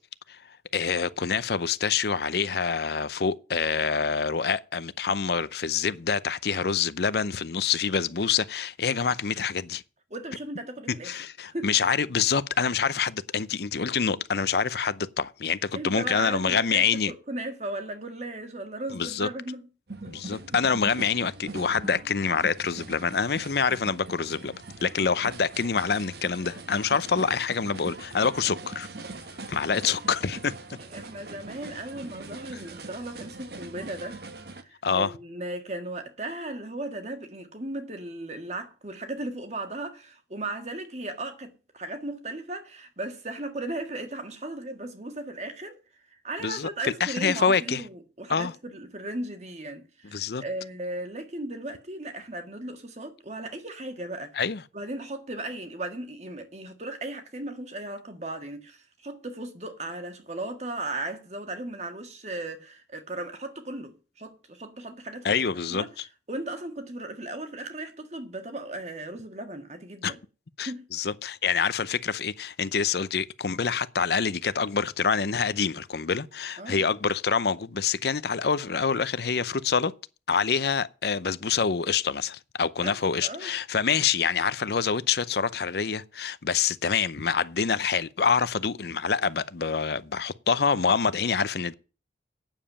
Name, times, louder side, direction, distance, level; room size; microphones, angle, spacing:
voice 1, 0.7-9.8 11.0-17.1 18.9-19.3 20.1-24.5 24.8-28.9 29.5-30.5 34.8-35.1 46.4-47.8 48.3-48.5 50.1-50.4 54.3-54.6 65.2-66.0 70.0-70.1 70.6-79.9 80.3-91.7, left 6 dB, 65° left, 0.6 m, -26 dB
voice 2, 10.1-11.1 11.5-11.7 15.7-19.7 20.0-20.1 30.9-34.2 34.6-45.7 46.2-54.4 54.7-65.4 65.7-65.9 66.3-70.2 70.6-70.9 76.6-76.8 82.8-83.5, right 2 dB, 40° right, 1.7 m, -36 dB
sound 1, 19.9-34.6, right 3 dB, 65° right, 1.2 m, -42 dB
9.0 x 7.4 x 8.6 m
head